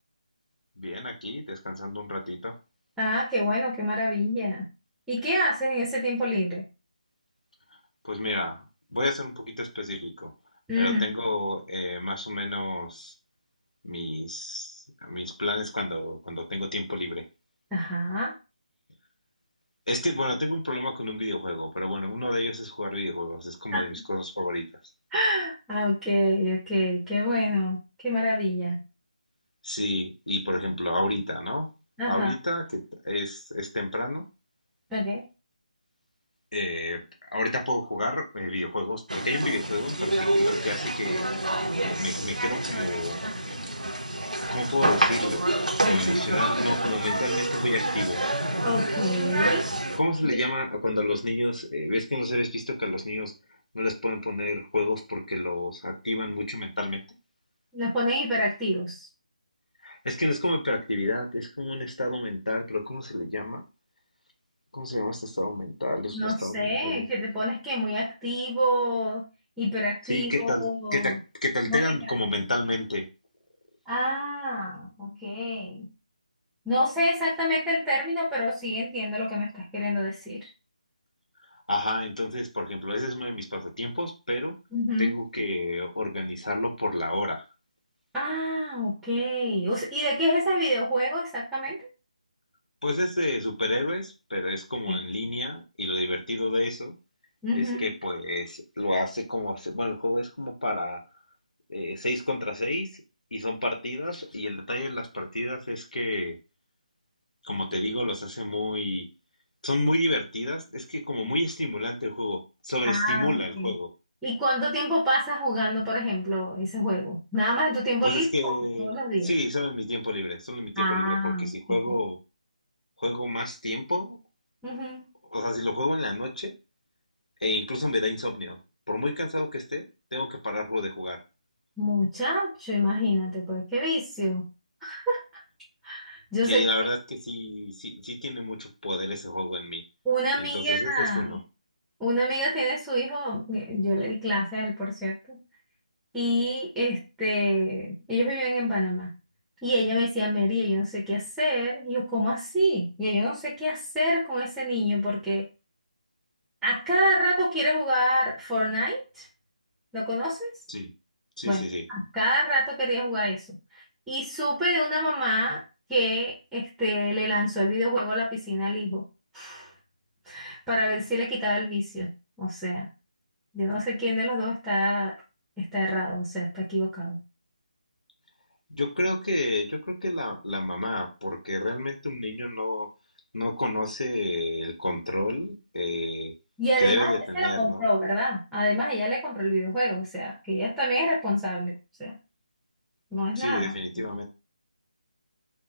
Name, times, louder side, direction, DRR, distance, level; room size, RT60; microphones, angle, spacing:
voice 1, 0.8-2.5 8.0-8.6 8.9-10.3 10.8-13.1 13.8-17.2 19.9-24.6 29.6-31.7 32.1-34.3 36.5-37.0 37.3-41.2 41.8-43.2 43.8-43.9 44.5-48.2 49.9-53.3 53.7-57.0 59.8-63.6 64.7-67.0 70.0-73.1 81.7-84.6 85.0-87.4 92.8-96.9 97.5-101.0 101.7-103.0 103.3-106.4 107.4-109.1 109.6-113.9 118.0-118.9 119.2-122.2 123.0-124.2 125.3-126.5 127.4-128.6 128.9-129.8 130.1-131.2 136.4-139.8 140.4-141.4 160.7-160.9 161.4-161.8 178.7-182.9 183.3-186.3 186.8-187.8 193.4-194.2, left 1 dB, 75° left, 3 dB, 1.2 m, -29 dB
voice 2, 3.0-4.7 5.1-6.7 10.7-11.0 17.7-18.3 23.7-23.9 25.1-27.8 28.0-28.8 32.0-32.3 34.9-35.2 48.6-49.6 57.7-59.1 66.1-69.3 69.6-71.2 71.7-71.9 73.9-75.9 76.7-80.5 84.7-85.2 88.1-91.9 94.9-95.0 97.4-97.9 112.8-113.7 114.2-119.3 120.8-121.9 124.6-125.0 131.8-134.5 134.8-135.2 135.8-136.7 140.0-141.4 142.0-145.4 146.1-149.1 149.6-155.5 156.6-159.2 159.9-160.5 161.4-161.6 161.9-165.6 165.9-169.1 169.3-169.7 170.3-172.9 173.5-175.1 175.6-177.2 186.6-192.2 193.1-193.7, equal, 5° right, -7 dB, 0.8 m, -27 dB
sound 1, 39.1-50.0, right 1 dB, 90° right, 0.7 m, -27 dB
3.6 x 2.2 x 4.1 m, 0.30 s
figure-of-eight pair, 155°, 4 cm